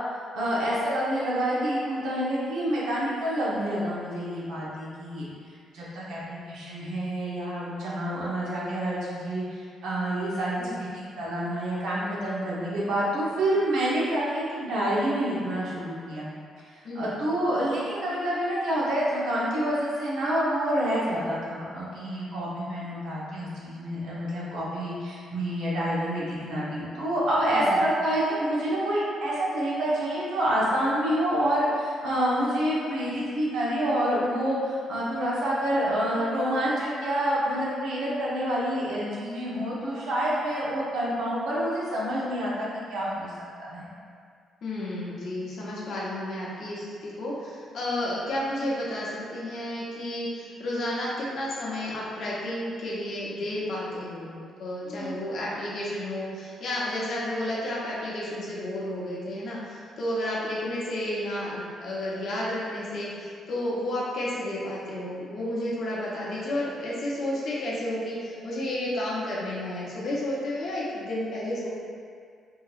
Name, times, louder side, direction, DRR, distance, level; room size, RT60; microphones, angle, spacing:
voice 1, 0.3-5.3 5.7-10.9 11.2-16.3 16.7-43.3 43.6-43.9 54.8-55.2, right 1 dB, 85° right, -7 dB, 0.9 m, -28 dB
voice 2, 27.5-27.8 44.6-71.7, left 1 dB, 60° left, -6 dB, 0.8 m, -31 dB
3.8 x 2.8 x 2.4 m, 2.2 s
cardioid pair, 130°, 0 cm